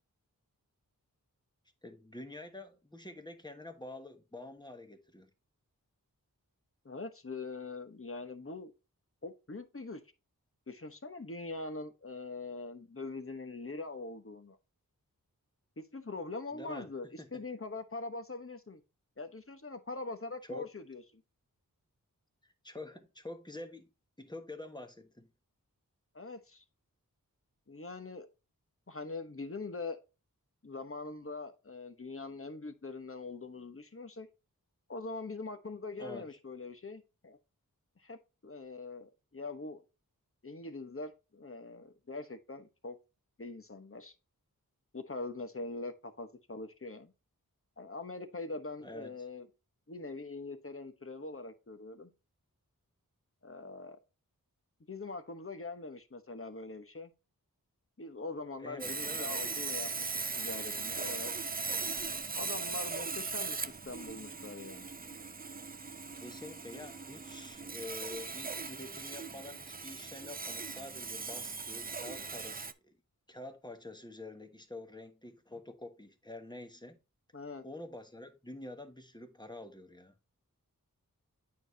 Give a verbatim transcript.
İşte dünyayı da bu şekilde kendine bağlı, bağımlı hale getiriyor. Evet, e, yani bu çok büyük bir güç. Düşünsene dünyanın e, dövizinin lira olduğunu. Hiçbir problem Değil mi? olmazdı. İstediğin kadar para basabilirsin. Ya düşünsene, para basarak borç Çok ödüyorsun. çok çok güzel bir ütopyadan bahsettin. Evet, yani hani bizim de zamanında e, dünyanın en büyüklerinden olduğumuzu düşünürsek, o zaman bizim aklımıza Evet. gelmemiş böyle bir şey. Hep e, ya bu İngilizler e, gerçekten çok iyi insanlar. Bu tarz meseleler kafası çalışıyor. Yani Amerika'yı da ben Evet. e, bir nevi İngiltere'nin türevi olarak görüyorum. E, bizim aklımıza gelmemiş mesela böyle bir şey. Biz o zamanlar Evet, değil geniş bir mi? avcuyla yapmışız ticaretimizi falan. Adamlar muhteşem bir sistem bulmuşlar yani. Kesinlikle ya, hiç e, bir üretim yapmadan, hiçbir işlem yapmadan, sadece baskı, kağıt parası, kağıt parçası üzerindeki işte o renkli fotokopi her neyse, Evet. onu basarak dünyadan bir sürü para alıyor ya.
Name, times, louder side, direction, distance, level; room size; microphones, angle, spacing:
voice 1, 1.8-5.3 16.5-16.9 17.2-17.4 20.4-20.7 22.4-23.9 24.2-25.3 36.0-36.3 48.8-49.1 58.6-59.4 66.2-73.0 73.3-77.0 77.6-80.1, left 2 dB, 10° left, 1.2 m, -47 dB
voice 2, 6.8-8.7 9.2-10.0 10.7-14.6 15.8-18.8 19.2-21.2 26.1-26.6 27.7-28.3 28.9-30.0 30.6-34.3 34.9-37.4 38.0-39.8 40.4-43.0 43.4-44.1 44.9-47.1 47.8-49.5 49.9-52.1 53.4-54.0 54.9-57.1 58.0-61.3 62.3-64.9 77.3-77.6, left 3 dB, 40° left, 1.1 m, -43 dB
Sawing, 58.8-72.7, right 4 dB, 25° right, 0.4 m, -39 dB
9.0 x 4.8 x 2.7 m
wide cardioid pair, 50°, 35 cm